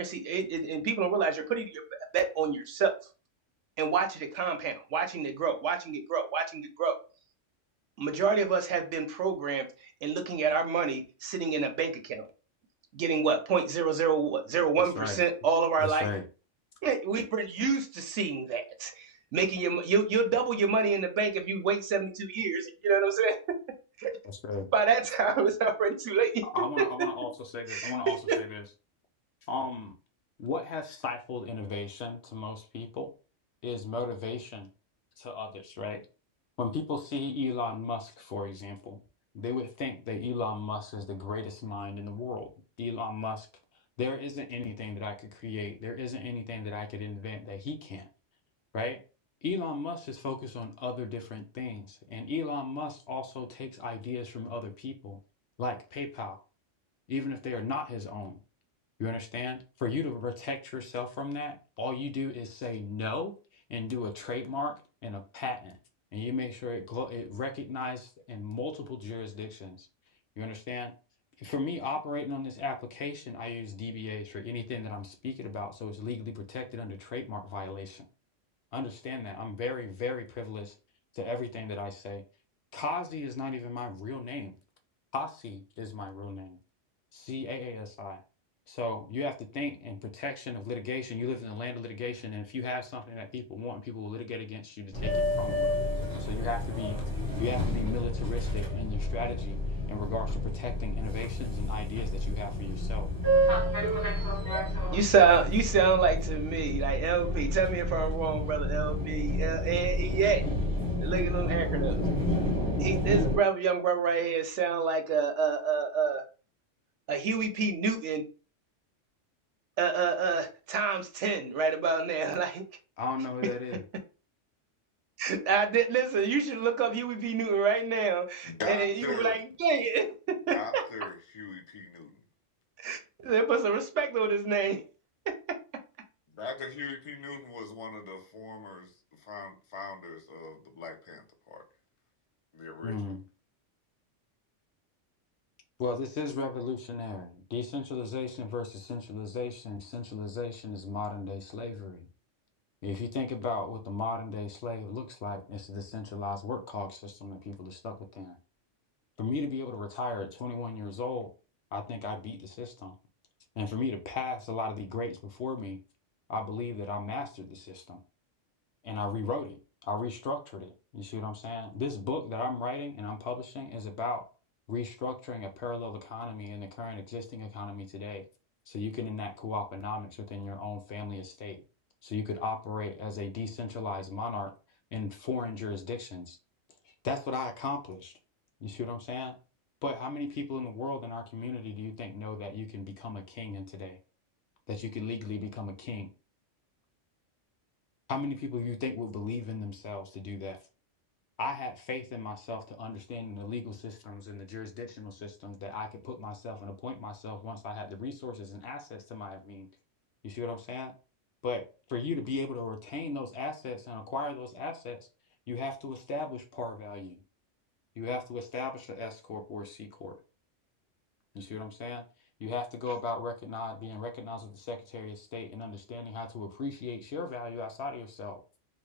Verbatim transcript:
See, and, and people don't realize you're putting your bet on yourself and watching it compound, watching it grow, watching it grow, watching it grow. Majority of us have been programmed in looking at our money sitting in a bank account, getting what, zero point zero zero zero one percent right. all of our That's life. Right. We've been used to seeing that. Making your, you, you'll double your money in the bank if you wait seventy-two years. You know what I'm saying? That's right. By that time, it's already too late. I want to also say this. I want to also say this. Um, what has stifled innovation to most people is motivation to others, right? When people see Elon Musk, for example, they would think that Elon Musk is the greatest mind in the world. Elon Musk, there isn't anything that I could create. There isn't anything that I could invent that he can't, right? Elon Musk is focused on other different things. And Elon Musk also takes ideas from other people, like PayPal, even if they are not his own. You understand? For you to protect yourself from that, all you do is say no and do a trademark and a patent. And you make sure it, it recognized in multiple jurisdictions. You understand? For me, operating on this application, I use D B As for anything that I'm speaking about, so it's legally protected under trademark violation. Understand that. I'm very, very privileged to everything that I say. Kazi is not even my real name. Kasi is my real name. C A A S I. So you have to think in protection of litigation. You live in the land of litigation, and if you have something that people want, people will litigate against you to take it from you. So you have to be, you have to be militaristic in your strategy in regards to protecting innovations and ideas that you have for yourself. You sound, you sound like to me like L P. Tell me if I'm wrong, brother L P. L E A. Look at them acronyms. He, this brother, young brother right here, sound like a a a a, a Huey P. Newton. Uh, uh, uh, times ten right about now. Like I don't know who that is. I did listen. You should look up Huey P. Newton right now, Doctor, and you be like, "Dang it, Doctor Huey P. Newton." They put some respect on his name. Doctor Huey P. Newton was one of the former found, founders of the Black Panther Party, the original. Mm. Well, this is revolutionary. Decentralization versus centralization. Centralization is modern day slavery. If you think about what the modern day slave looks like, it's a decentralized work clock system that people are stuck within. For me to be able to retire at twenty-one years old, I think I beat the system. And for me to pass a lot of the greats before me, I believe that I mastered the system. And I rewrote it. I restructured it. You see what I'm saying? This book that I'm writing and I'm publishing is about restructuring a parallel economy in the current existing economy today, so you can enact co-opinomics within your own family estate, so you could operate as a decentralized monarch in foreign jurisdictions. That's what I accomplished. You see what I'm saying? But how many people in the world in our community do you think know that you can become a king in today? That you can legally become a king? How many people do you think would believe in themselves to do that? I had faith in myself to understand the legal systems and the jurisdictional systems that I could put myself and appoint myself once I had the resources and assets to my mean. You see what I'm saying? But for you to be able to retain those assets and acquire those assets, you have to establish par value. You have to establish an S corp or a C corp. You see what I'm saying? You have to go about recognize, being recognized with the Secretary of State and understanding how to appreciate share value outside of yourself.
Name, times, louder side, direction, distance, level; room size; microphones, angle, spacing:
voice 1, 0.0-1.8 2.1-2.9 3.8-7.0 8.0-9.7 10.0-12.3 12.9-16.1 16.8-23.4 24.0-24.1 24.7-26.4 27.7-27.9 28.3-28.4 104.9-110.4 111.0-112.0 112.8-116.2 117.1-118.2 119.8-122.6 125.2-130.8 132.8-134.8, right 5 dB, 75° right, 1.0 m, -28 dB
voice 2, 15.8-16.3 24.2-24.7 26.4-28.6 29.5-30.0 30.4-33.1 33.6-34.7 35.2-36.0 36.6-39.0 39.3-42.5 42.8-43.5 44.0-48.1 48.7-49.0 49.4-55.2 55.6-56.4 57.1-58.4 59.0-65.8 66.1-69.9 70.4-70.9 71.4-78.1 78.7-80.7 81.1-82.2 82.7-84.6 85.1-86.6 87.1-88.2 88.7-95.7 96.2-97.0 97.4-103.1 123.0-123.8 142.8-143.2 145.8-152.1 152.8-158.4 159.2-161.3 161.7-162.9 163.6-165.8 166.3-168.0 168.8-174.3 174.7-178.3 178.7-181.6 182.0-184.5 184.9-186.4 186.8-188.1 188.6-189.3 189.8-194.0 194.7-196.1 198.1-200.6 201.4-209.7 210.2-210.9 211.4-215.0 215.5-217.2 218.0-220.2 221.3-222.0 222.4-228.4, left 4 dB, 65° left, 0.8 m, -36 dB
sound 1, 94.9-113.4, left 1 dB, 20° right, 1.0 m, -30 dB
voice 3, 128.4-129.4 130.5-132.2 136.3-141.6 142.5-143.0, left 4 dB, 35° left, 0.6 m, -40 dB
4.1 x 2.2 x 3.2 m
omnidirectional pair, 1.3 m